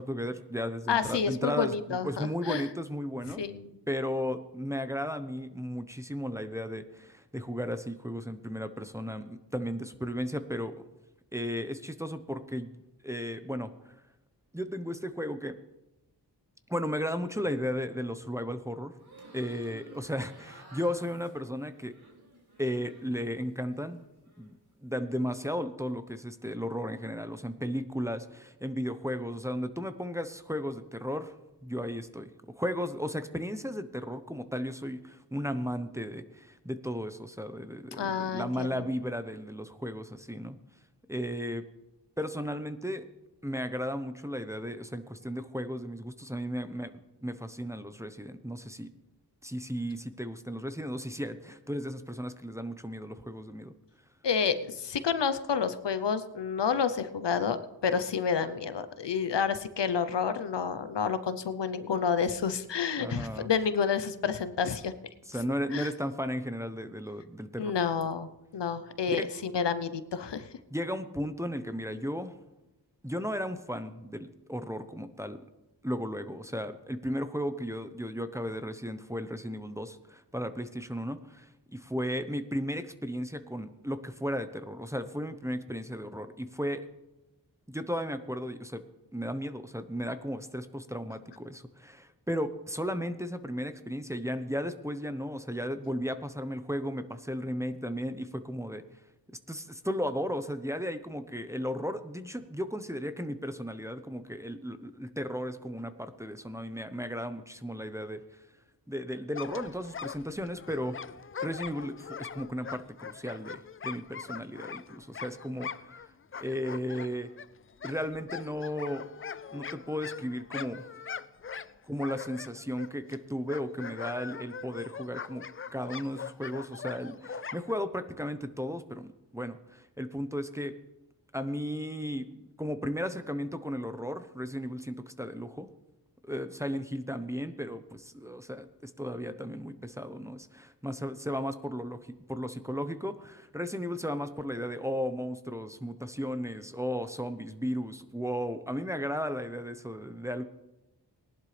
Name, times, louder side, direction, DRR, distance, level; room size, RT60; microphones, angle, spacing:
voice 1, 0.0-3.4 3.9-10.8 11.3-13.9 14.5-15.6 16.7-18.9 19.3-21.9 22.6-24.0 24.4-31.3 31.6-32.3 32.6-40.6 41.1-41.6 42.2-43.1 43.4-46.9 47.2-48.9 49.4-53.7 63.0-63.5 65.3-67.7 69.1-69.3 70.7-72.4 73.0-75.4 75.8-86.8 87.7-88.8 89.1-98.8 99.5-108.2 108.9-116.0 116.4-117.3 117.8-119.1 119.5-120.8 121.9-125.4 125.7-130.7 131.3-135.7 136.2-150.4, equal, 5° right, 9 dB, 0.8 m, -35 dB
voice 2, 0.9-2.6 3.4-3.8 37.9-38.8 54.2-64.9 65.7-65.9 67.6-70.5, left 6 dB, 75° left, 12 dB, 0.8 m, -29 dB
sound 1, 19.0-23.4 23.7-24.5, right 2 dB, 65° right, 3.2 m, -53 dB
sound 2, 109.3-116.1 116.3-123.2 123.5-127.7, left 6 dB, 30° left, 0.4 m, -41 dB
19.0 x 11.0 x 3.3 m, 0.95 s
wide cardioid pair, 60°, 43 cm